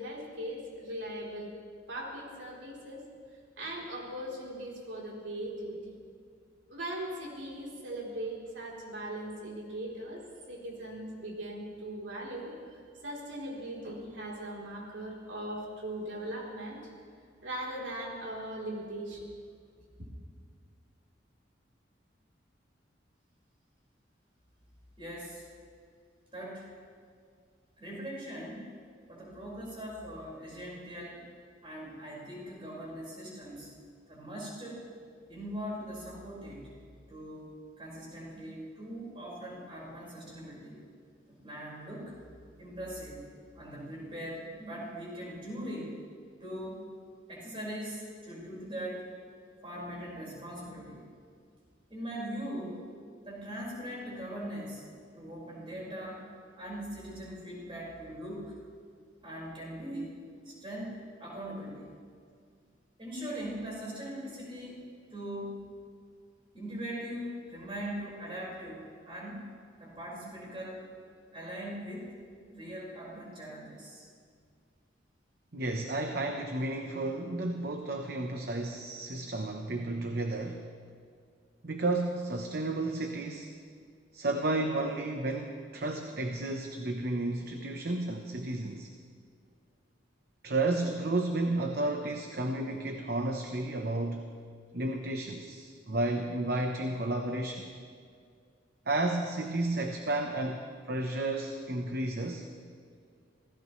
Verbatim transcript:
healthcare, reliable public services, and opportunities for the creativity. When cities celebrate such balanced indicators, citizens begin to value sustainability as a marker of true development rather than a limitation. Yes, that reflection for the progress of uh, residential and ethical governance systems, the must involve the support it to consistently too often urban sustainability. The plan look impressive and the prepare, but we can during to exercise to do that formatted responsibility. In my view, the transparent governance to open data and citizen feedback to look and can be strength accountability, ensuring the sustainability to innovative, remain to adaptive and the participatory aligned with real urban challenges. Yes, I find it meaningful that both of you emphasize system and people together because sustainable cities survive only when trust exists between institutions and citizens. Trust grows when authorities communicate honestly about limitations while inviting collaboration. As cities expand and pressures increases,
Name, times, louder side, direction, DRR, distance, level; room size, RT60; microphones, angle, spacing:
voice 1, 0.0-1.5 1.9-3.0 3.6-5.9 6.7-16.8 17.4-19.3, right 1 dB, 85° right, -3 dB, 3.6 m, -39 dB
voice 2, 25.0-25.5 26.3-26.7 27.8-28.7 29.1-31.2 31.6-33.7 34.1-34.9 35.3-36.7 37.1-37.5 37.8-40.8 41.3-42.1 42.6-43.3 43.5-46.0 46.4-46.8 47.3-49.1 49.6-51.1 51.9-52.9 53.2-54.8 55.1-56.3 56.6-58.5 59.2-60.1 60.5-61.9 63.0-64.8 65.1-65.6 66.5-69.5 69.8-70.8 71.3-72.1 72.5-74.1, equal, 30° right, -5 dB, 5.1 m, -41 dB
voice 3, 75.5-80.6 81.6-83.6 84.1-88.9 90.4-94.3 94.7-97.7 98.9-102.5, right 2 dB, 55° right, 4 dB, 1.0 m, -32 dB
26.5 x 17.0 x 3.2 m, 2.2 s
head